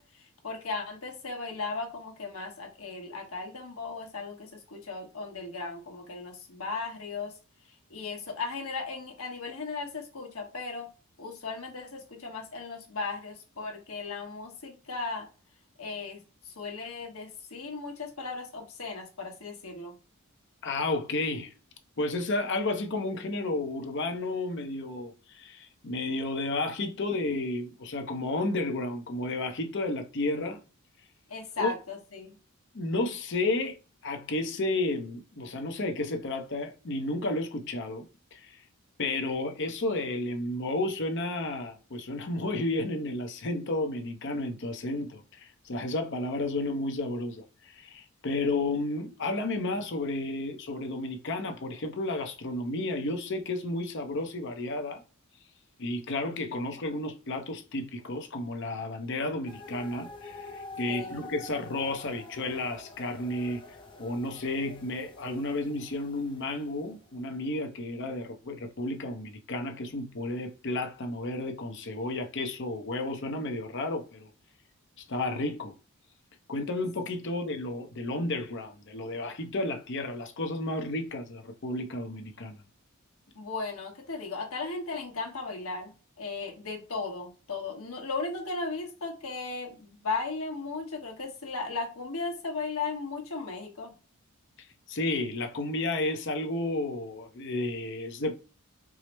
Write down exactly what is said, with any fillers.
Porque antes se bailaba como que más, el, acá el dembow es algo que se escucha underground, como que en los barrios, y eso a, general, en, a nivel general se escucha, pero usualmente se escucha más en los barrios porque la música eh, suele decir muchas palabras obscenas, por así decirlo. Ah, ok. Pues es algo así como un género urbano medio, medio de bajito de, o sea, como underground, como de bajito de la tierra. No, Exacto, sí. no sé a qué se, o sea, no sé de qué se trata, ni nunca lo he escuchado, pero eso del dembow suena, pues suena muy bien en el acento dominicano, en tu acento. O sea, esa palabra suena muy sabrosa. Pero mm, háblame más sobre, sobre Dominicana, por ejemplo, la gastronomía. Yo sé que es muy sabrosa y variada, y claro que conozco algunos platos típicos, como la bandera dominicana, que Sí. creo que es arroz, habichuelas, carne, o no sé, me, alguna vez me hicieron un mango, una amiga que era de Repu- República Dominicana, que es un puré de plátano verde con cebolla, queso, huevo, suena medio raro, pero estaba rico. Cuéntame un poquito de lo del underground, de lo debajito de la tierra, las cosas más ricas de la República Dominicana. Bueno, ¿qué te digo? Acá a la gente le encanta bailar, eh, de todo, todo. No- lo único que no he visto que baile mucho, creo que es la, la cumbia se baila en mucho en México. Sí, la cumbia es algo, eh, es de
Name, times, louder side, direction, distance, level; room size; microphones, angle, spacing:
voice 1, 0.0-7.4 7.9-10.9 11.2-15.3 15.8-19.9 31.3-32.3 60.9-61.2 83.3-93.9, left 4 dB, 80° left, 1.2 m, -36 dB
voice 2, 20.6-21.5 22.0-30.6 31.6-31.7 32.7-38.6 39.0-55.0 55.8-63.6 64.0-74.3 75.1-75.7 76.5-82.6 94.6-98.3, left 2 dB, 55° left, 0.7 m, -32 dB
sound 1, 59.5-67.3, left 3 dB, 20° left, 0.6 m, -47 dB
4.8 x 2.1 x 3.0 m
head